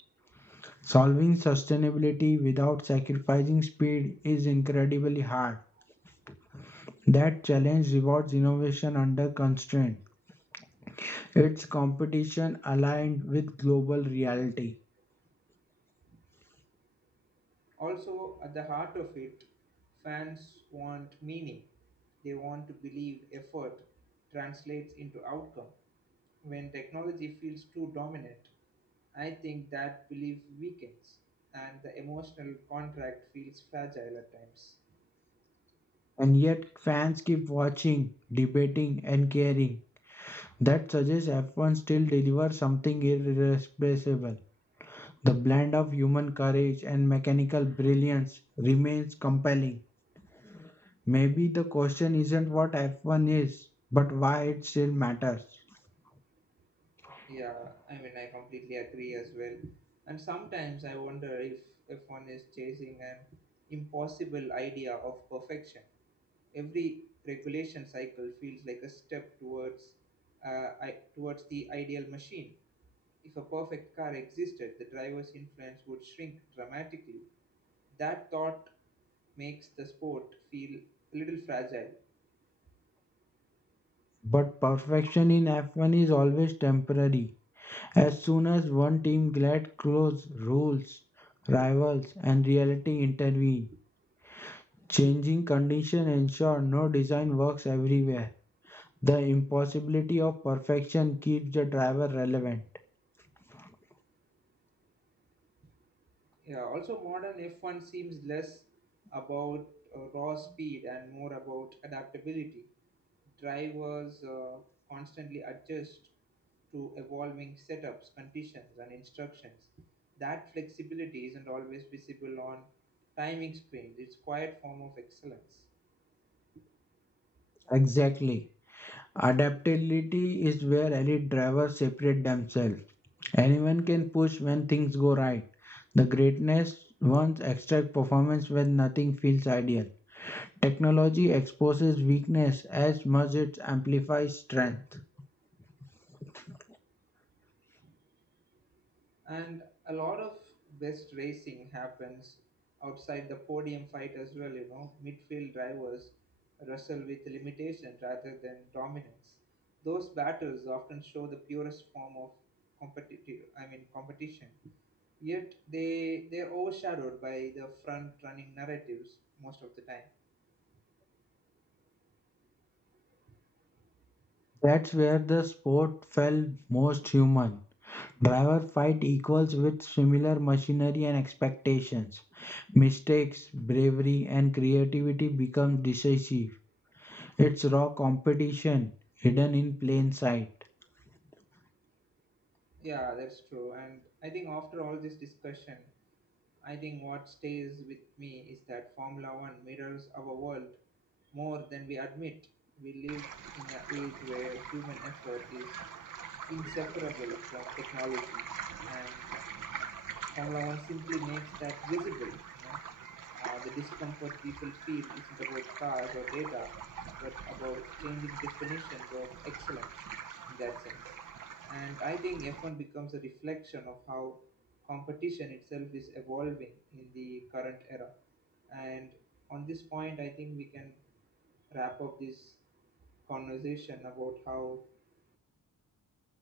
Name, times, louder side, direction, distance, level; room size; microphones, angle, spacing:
voice 1, 0.5-5.6 6.3-10.0 10.9-14.7 36.2-39.8 40.1-44.4 44.8-49.8 50.5-50.7 51.1-53.6 53.9-55.4 57.0-57.3 84.2-87.3 87.6-91.0 91.4-93.7 94.2-94.6 94.9-98.3 98.7-102.6 103.5-103.7 127.7-128.4 128.7-132.8 133.3-145.0 146.2-146.4 174.6-186.5 187.0-188.9 189.2-190.5, left 1 dB, 5° left, 1.3 m, -27 dB
voice 2, 17.8-19.4 20.0-21.6 22.2-23.8 24.3-25.7 26.4-28.4 29.1-31.2 31.5-34.7 57.3-59.7 60.1-63.2 63.7-65.7 66.5-69.9 70.4-72.5 73.3-77.2 78.0-78.6 79.4-80.8 81.1-82.0 106.4-108.6 109.1-112.7 113.4-114.6 114.9-116.0 116.7-119.5 120.2-122.6 123.2-125.4 147.8-147.9 149.2-152.3 152.8-156.1 156.6-159.2 159.8-162.3 162.8-164.5 165.2-170.1 192.8-195.9 196.6-200.7 201.3-202.4 202.8-203.3 203.5-205.8 206.5-208.4 208.8-209.2 210.4-212.8 213.4-216.7 217.2-219.9 220.5-221.0 221.7-224.4 224.9-228.1 228.7-229.1 229.5-230.9 231.7-232.5 233.3-234.9, right 3 dB, 30° right, 3.1 m, -40 dB
sound 1, 203.1-222.7, right 8 dB, 60° right, 1.4 m, -44 dB
14.5 x 6.2 x 9.3 m
wide cardioid pair, 160°, 34 cm